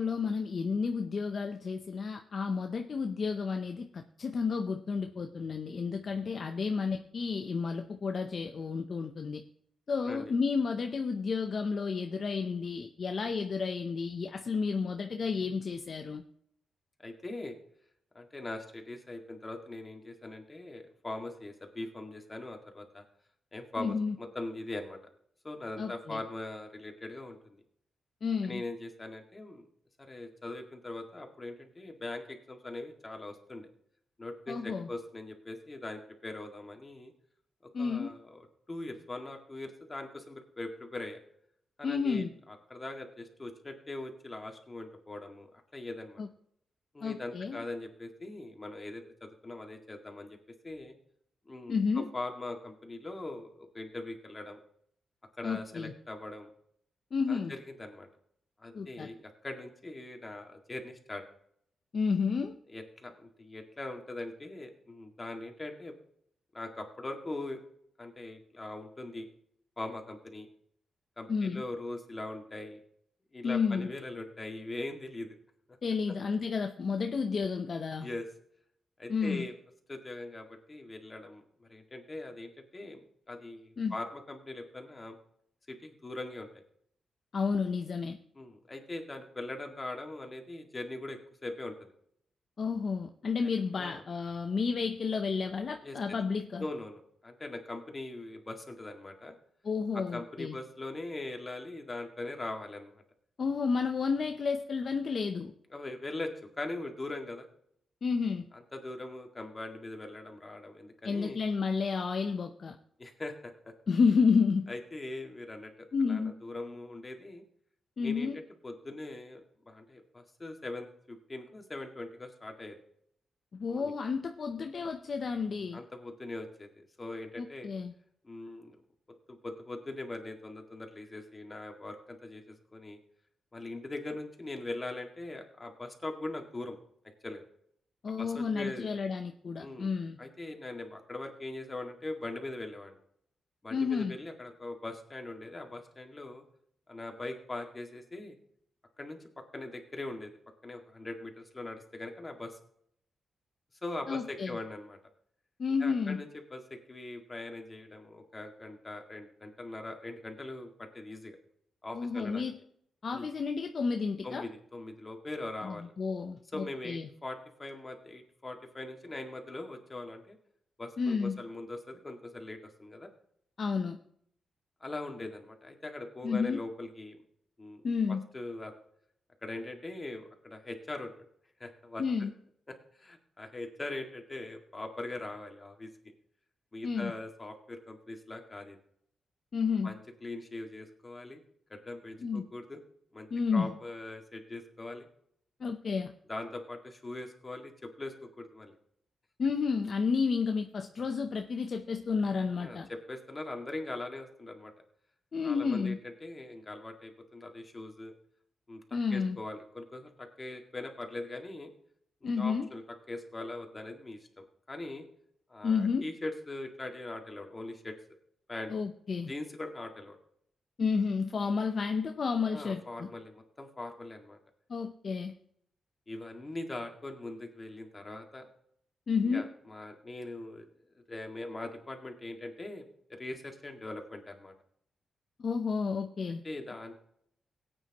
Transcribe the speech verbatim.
లో మనం ఎన్ని ఉద్యోగాలు చేసినా, ఆ మొదటి ఉద్యోగం అనేది ఖచ్చితంగా గుర్తుండిపోతుందండి. ఎందుకంటే, అదే మనకి మలుపు కూడా చే ఉంటూ ఉంటుంది. సో, అవునండి. మీ మొదటి ఉద్యోగంలో ఎదురైంది, ఎలా ఎదురైంది? ఎ అసలు మీరు మొదటగా ఏం చేశారు? అయితే అంటే నా స్టడీస్ అయిపోయిన తర్వాత నేనేం చేశానంటే ఫార్మసీ చేశా. బీఫార్మ్ చేశాను. ఆ తర్వాత ఎం ఫార్మసీ హుహు. మొత్తం ఇదే అన్నమాట. So, నాదంతా okay. ఫార్మా రిలేటెడ్‌గా ఉంటుంది. హ్మ్. నేనేం చేశానంటే సరే చదువయిపోయిన తర్వాత అప్పుడేంటంటే బ్యాంక్ ఎగ్జామ్స్ అనేవి చాలా వస్తుండే. నోటిఫికేషన్స్ ఓహో! ఎక్కువ వస్తున్నాయని చెప్పేసి దానికి ప్రిపేర్ అవుదామని ఒక హ్మ్. రెండు ఇయర్స్, ఒకటి ఆర్ రెండు ఇయర్స్ దానికోసం ప్రిపే ప్రిపేర్ అయ్యా. కానీ అది హుహు. అక్కడిదాకా జస్ట్ వచ్చినట్టే వచ్చి లాస్ట్ మూమెంట్‌లో పోవడము అట్లా అయ్యేదన్నమాట. ఓక్ ఇంగ ఓకే. ఇదంతా కాదని జెప్పేసి, మనం ఏదైతే చదువుకున్నామో అదే చేద్దామని జెప్పేసి, హ్మ్. హుహు. ఒక ఫార్మా కంపెనీలో ఒక ఇంటర్వ్యూకెళ్ళడం, అక్కడ ఓకే. సెలెక్ట్ అవ్వడం ఆ! హుహు. జరిగిందనమాట. అయితే సూపర్. ఇక అక్కడి నుంచి నా జర్నీ స్టార్ట్. హుహు. ఎట్లా అంటే ఎట్లా ఉంటదంటే హ్మ్. దాన్నేంటంటే నాకు అప్పటి వరకు అంటే ఇట్లా ఉంటుంది ఫార్మా కంపెనీ. హ్మ్. కంపెనీలో రూల్స్ ఇలా ఉంటాయి. ఇలా హ్మ్. పని వేళలుంటాయి. ఇవేం తెలీదు. తెలీదు. అంతే కదా! మొదటి ఉద్యోగం కదా! యెస్. అయితే హ్మ్. ఫస్ట్ ఉద్యోగం గాబట్టి వెళ్ళడం. మరేంటంటే అదేంటంటే అది హ్మ్. ఫార్మా కంపెనీలు ఎప్పుడన్నా సిటీకి దూరంగే ఉంటాయి. అవును. నిజమే. హ్మ్. అయితే దానికి వెళ్ళడం, రావడం అనేది జర్నీ గూడా ఎక్కువ సేపే ఉంటది. ఓహో! అంటే అయి మీరు బ ఆ! ఆహ్, మీ వెహికల్‌లో వెళ్ళేవాళ్ళా? యెస్. ఆహ్, యెస్. పబ్లికా? నో. నో. నో. అంటే నా కంపెనీ బస్ ఉంటదనమాట. ఓహో! ఆ కంపెనీ ఓకే. బస్‌లోనే ఎళ్ళాలి. దాంట్లోనే రావాలనమాట. ఓహో! మన ఓన్ వెహికల్ ఏసుకెళ్ళడానికి లేదు. అవి వెళ్ళొచ్చు. కానీ దూరం గదా! హుహు. అంత దూరము కం బండి మీద వెళ్ళడం, రావడం ఎందుకని ఎందుకులెండి మళ్ళీ ఆయిల్ బొక్క. అయితే మీరన్నట్టు హ్మ్. అలానా దూరం ఉండేది. హుహు. నేనేంటంటే పొద్దున్నే బ అంటే బస్సు ఏడు పదిహేనుకో, ఏడు ఇరవైకో స్టార్ట్ అయ్యేది ఓహ్! మార్నింగ్. అంత పొద్దుటే వచ్చేదా అండి? అంత పొద్దున్నే వచ్చేది. సో, ఏంటంటే ఓకే. హ్మ్. పొద్దు పొద్దు పొద్దున్నే మరి నేను తొందర తొందర లేసేసి నా వర్క్ అంతా చేసేసుకొని, మళ్ళీ ఇంటి దగ్గర నుంచి నేను వెళ్ళాలంటే ఆ బస్ స్టాప్ గూడా నాకు దూరం యాక్చువల్‌గా. ఆ బస్ ఓహో! నడిచి వచ్చేది వెళ్ళడానికి కూడా. హ్మ్. హ్మ్. అయితే నేను అక్కడి వరకు ఏం చేసేవాడినంటే బండి మీద వెళ్ళేవాడిని. బండి హుహు. మీద వెళ్ళి అక్కడ ఒక బస్ స్టాండ్ ఉండేది. ఆ బస్ స్టాండ్‌లో నా బైక్ పార్క్ చేసేసి, అక్కడి నుంచి పక్కనే దగ్గరే ఉండేది. పక్కనే ఒక వంద మీటర్స్‌లో నడిస్తే గనుక నా బస్. సో, ఆ బస్ ఓకే. ఎక్కేవాడినన్నమాట. ఇంకా హుహు. అక్కడి నుంచి బస్ ఎక్కి ప్రయాణం చేయడం. ఒక గంట, రెండు గంటన్నర, రెండు గంటలు పట్టేది ఈజీగా ఆఫీస్ ఓహో! మీ వెళ్ళడానికి. హ్మ్. ఆఫీస్ ఎన్నింటికి? తొమ్మిదికా? తొమ్మిది, తొమ్మిది లోపే ర రావాలి. అబ్బో! సో, మేము ఓకే. ఎనిమిది నలభై ఐదు మధ్య ఎనిమిది నలభై ఐదు నుంచి తొమ్మిది మధ్యలో వచ్చేవాళ్ళం. అంటే బస్ కొన్ని హ్మ్. కొన్ని సార్లు ముందొస్తది. కొన్ని కొన్ని సార్లు లేటొస్తుంది గదా! అవును. అలా ఉండేదన్నమాట. అయితే అక్కడ పోగానే హుహు. లోపలికి హ్మ్. హ్మ్. ఫస్ట్ అక్ అక్కడేంటంటే అక్కడ హెచ్ఆర్ ఉంటాడు. ఫస్ట్ హ్మ్. ఆ హెచ్ఆర్ ఏంటంటే ప్రాపర్‌గా రావాలి ఆఫీస్‌కి. మిగతా హ్మ్. సాఫ్ట్‌వేర్ కంపెనీస్‌లా కాదిది. హుహు. మంచి క్లీన్ షేవ్ చేసుకోవాలి. గడ్డం హ్మ్. పెంచుకోకూడదు. మంచి హ్మ్. క్రాప్ సెట్ జేసుకోవాలి. ఓకే. దాంతో పాటు షూ ఏసుకోవాలి. చెప్పులేసుకోకూడదు మళ్ళీ. హుహు. అన్నీ ఇంక మీకు ఫస్ట్ రోజు ప్రతీదీ చెప్పేస్తూ ఆ! ఉన్నారనమాట. చెప్పేస్తున్నారు. అందరూ ఇంక అలానే వస్తున్నారన్నమాట. హుహు. చాలామందేంటంటే ఇంక అలవాటయిపోతుంది. అదే షూస్ హ్మ్. హ్మ్. టక్కేసుకోవాలి. కొన్ని కొన్ని సార్లు టక్కేయకపోయినా పర్లేదు గానీ, హ్మ్. హుహు. ఆప్షనల్ టక్కేసుకోవాలా వద్దా అనేది మీ ఇష్టం. కానీ ఆహ్, హుహు. టీ షర్ట్స్ ఇట్లాంటివి not allowed. Only shirts, pant. Okay. Jeans కూడా నాట్ అలౌడ్. హుహు. ఫార్మల్ ప్యాంటు, ఫార్మల్ ఆ! షర్ట్స్. ఫార్మలే. మొత్తం ఫార్మలే అన్నమాట. ఓకే. ఇవన్నీ దాటుకొని ముందుకు వెళ్ళిన తర్వాత హుహు. ఇంగ మా నేను రే మే మా డిపార్ట్‌మెంట్ ఏంటంటే రీసెర్చ్ అండ్ డెవలప్‌మెంట్ అన్నమాట. ఓహో! ఓకే. అయితే దాన్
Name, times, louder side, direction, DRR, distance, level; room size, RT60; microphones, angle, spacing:
voice 1, 0.0-9.4 9.9-16.2 23.8-24.1 25.8-26.2 28.2-28.6 34.5-34.9 37.7-38.1 41.8-42.3 46.2-46.3 47.0-47.6 51.7-52.1 55.4-55.9 57.1-57.5 58.7-59.1 61.9-62.5 71.3-71.6 73.4-73.9 75.8-78.1 79.1-79.5 83.8-83.9 87.3-88.2 92.6-96.7 99.6-100.6 103.4-105.5 108.0-108.4 111.0-112.8 113.9-114.7 115.9-116.3 118.0-118.4 123.5-125.8 127.4-127.9 138.0-140.2 143.7-144.1 154.1-154.6 155.6-156.2 161.9-162.6 163.0-164.4 165.6-167.1 171.0-171.4 173.6-174.0 176.2-176.6 177.8-178.2 182.0-182.3 186.8-187.1 189.5-189.9 192.2-192.5 193.3-193.7 195.6-196.1 199.4-202.9 205.3-206.0 208.9-209.4 212.2-212.7 215.6-216.1 218.7-219.3 220.8-223.1 224.7-225.3 229.1-229.5 235.4-236.4, left 5 dB, 55° left, 5 dB, 0.7 m, -31 dB
voice 2, 10.0-10.3 17.0-17.6 18.1-23.0 23.5-25.0 25.4-27.6 28.4-29.7 30.0-33.7 34.2-37.1 37.8-41.2 41.8-46.2 46.9-50.4 50.6-50.9 51.5-54.6 55.4-56.5 57.3-58.1 58.6-61.2 62.7-65.9 66.5-67.6 68.0-69.3 69.8-70.5 71.2-72.8 73.3-75.4 78.0-78.3 79.0-79.5 79.9-85.2 85.7-86.6 88.3-91.9 93.7-94.0 95.8-96.2 96.6-99.4 99.9-103.0 105.7-107.5 108.5-111.4 113.0-113.7 114.7-115.7 116.0-117.4 118.0-119.4 119.7-122.8 123.7-123.9 125.7-126.7 127.0-127.7 128.2-128.8 129.3-133.0 133.5-136.8 137.2-137.4 138.2-138.9 139.6-139.9 140.2-143.0 143.6-146.4 146.9-148.4 149.0-150.3 150.6-152.6 153.8-155.0 155.8-161.4 161.8-162.5 163.1-163.3 164.2-165.9 166.5-170.4 170.8-173.1 174.8-177.2 177.6-177.8 178.1-178.7 179.4-181.1 181.6-182.3 182.7-185.9 186.7-188.8 189.8-191.4 191.7-192.8 193.1-195.1 196.3-197.7 198.0-198.7 202.5-204.7 205.4-208.1 208.7-208.8 209.1-211.7 212.2-212.8 213.1-215.0 215.5-218.0 218.5-218.7 219.3-220.2 222.4-224.4 226.1-228.5 229.3-230.7 231.1-232.8 233.1-234.5 236.4-237.0, left 2 dB, 30° left, 3 dB, 2.0 m, -41 dB
17.5 x 8.8 x 3.0 m, 0.68 s
cardioid pair, 75°, 0 cm